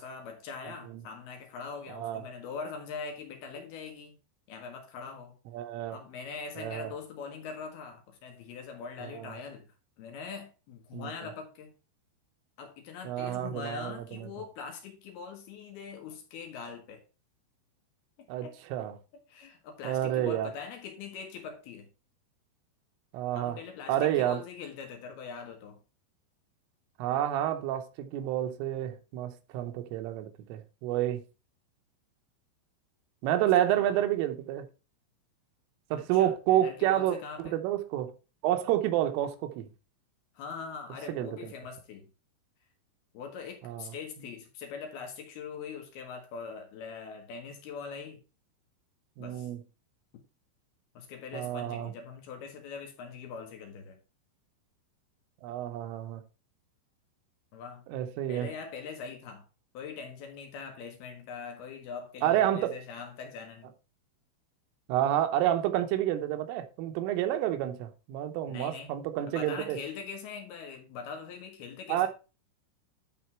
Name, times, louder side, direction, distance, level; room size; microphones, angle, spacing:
voice 1, 0.0-4.2 4.5-5.4 5.9-9.6 10.0-11.7 12.6-17.0 18.2-18.5 19.3-21.9 23.3-25.8 33.4-33.5 33.8-34.0 36.1-37.6 40.3-42.1 43.1-48.2 49.2-49.5 50.9-54.0 57.5-57.8 58.3-59.5 59.7-63.7 68.5-68.9 69.3-72.1, left 5 dB, 60° left, 3.1 m, -42 dB
voice 2, 1.9-2.2 5.5-6.0 6.6-6.9 9.0-9.3 10.9-11.1 13.1-14.3 18.3-19.0 19.9-20.5 23.1-23.6 23.9-24.4 27.0-31.2 33.2-34.7 35.9-37.2 37.4-38.1 38.4-39.7 41.1-41.5 43.6-43.9 49.2-49.6 51.3-51.9 55.4-56.2 57.9-58.5 62.2-62.8 64.9-69.8 71.9-72.1, right 12 dB, 90° right, 3.6 m, -29 dB
12.5 x 4.2 x 4.5 m
omnidirectional pair, 5.6 m